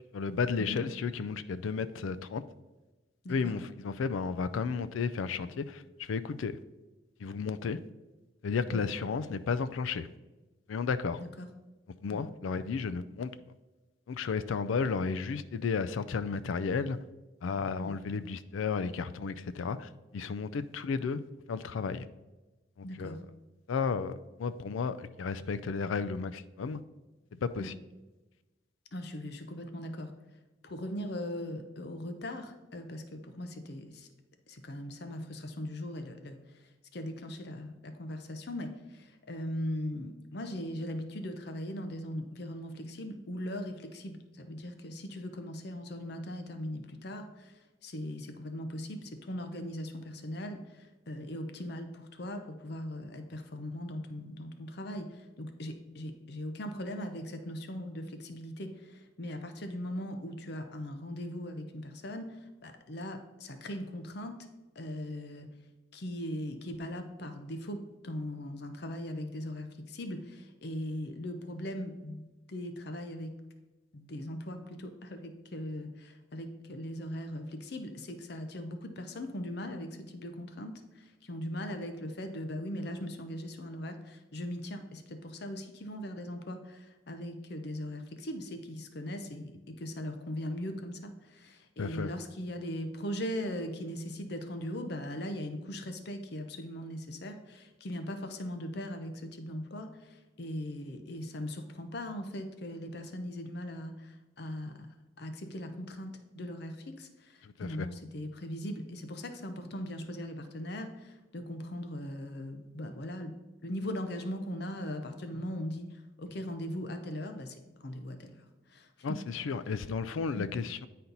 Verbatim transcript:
sur le bas de l'échelle, si tu veux, qui monte jusqu'à deux mètres trente. Eux, ils m'ont, D'accord. ils ont fait, bah, on va quand même monter, faire le chantier. Je vais écouter. Si vous montez, ça veut dire que l'assurance n'est pas enclenchée. Soyons d'accord. D'accord. Donc moi, je leur ai dit, je ne monte pas. Donc je suis resté en bas, je leur ai juste aidé à sortir le matériel, à enlever les blisters, les cartons, et cetera. Ils sont montés tous les deux pour faire le travail. Donc euh, D'accord. ça, euh, moi, pour moi, qui respecte les règles au maximum, c'est pas possible. Ah, je, suis, je suis complètement d'accord. Pour revenir euh, au retard, euh, parce que pour moi, c'était, c'est c'est quand même ça ma frustration du jour et le- le- ce qui a déclenché la, la conversation. Mais euh, moi, j'ai j'ai l'habitude de travailler dans des environnements flexibles où l'heure est flexible. Ça veut dire que si tu veux commencer à onze heures du matin et terminer plus tard, c'est c'est complètement possible. C'est ton organisation personnelle euh, et optimale pour toi pour pouvoir euh, être performant dans ton, dans ton travail. Donc, j'ai j'ai- j'ai aucun problème avec cette notion de flexibilité. Mais à partir du moment où tu as un rendez-vous avec une personne, bah, là, ça crée une contrainte euh, qui est, qui est pas là par défaut dans un travail avec des horaires flexibles. Et le problème des travails avec des emplois plutôt avec, euh, avec les horaires flexibles, c'est que ça attire beaucoup de personnes qui ont du mal avec ce type de contraintes, qui ont du mal avec le fait de bah oui, mais là, je me suis engagée sur un horaire, je m'y tiens. Et c'est peut-être pour ça aussi qu'ils vont vers des emplois avec des horaires flexibles, c'est qu'ils se connaissent et, et que ça leur convient mieux comme ça. Tout à Et fait. lorsqu'il y a des projets euh, qui nécessitent d'être en duo, bah, là, il y a une couche respect qui est absolument nécessaire, qui vient pas forcément de pair avec ce type d'emploi. Et, et ça me surprend pas, en fait, que les personnes ils aient du mal à, à- à accepter la contrainte de l'horaire fixe. Tout à fait. Finalement, c'était prévisible. Et c'est pour ça que c'est important de bien choisir les partenaires, de comprendre euh, bah, voilà, le niveau d'engagement qu'on a euh, à partir du moment où on dit OK, rendez-vous à telle heure, bah, c'est rendez-vous à telle heure. Non, c'est sûr. Et c'est dans le fond la question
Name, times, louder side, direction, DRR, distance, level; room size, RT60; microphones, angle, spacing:
voice 1, 0.1-2.4 3.3-6.6 7.2-7.8 8.4-10.1 10.7-11.2 12.0-13.3 14.1-17.0 17.4-21.2 21.5-22.1 22.8-23.2 23.7-26.8 27.3-27.7 91.8-92.1 107.4-107.9 119.0-120.9, left 5 dB, 90° left, 12 dB, 0.4 m, -33 dB
voice 2, 3.2-3.6 8.7-8.8 11.2-11.5 12.1-12.2 17.8-17.9 22.8-23.2 27.6-27.7 28.9-30.1 30.6-34.1 34.5-36.4 36.9-64.4 64.8-65.5 65.9-73.3 73.9-104.9 105.2-113.3 113.6-118.4 118.7-119.2 120.3-120.5, left 1 dB, 55° left, 6 dB, 0.7 m, -39 dB
9.4 x 4.3 x 3.9 m, 1.1 s
head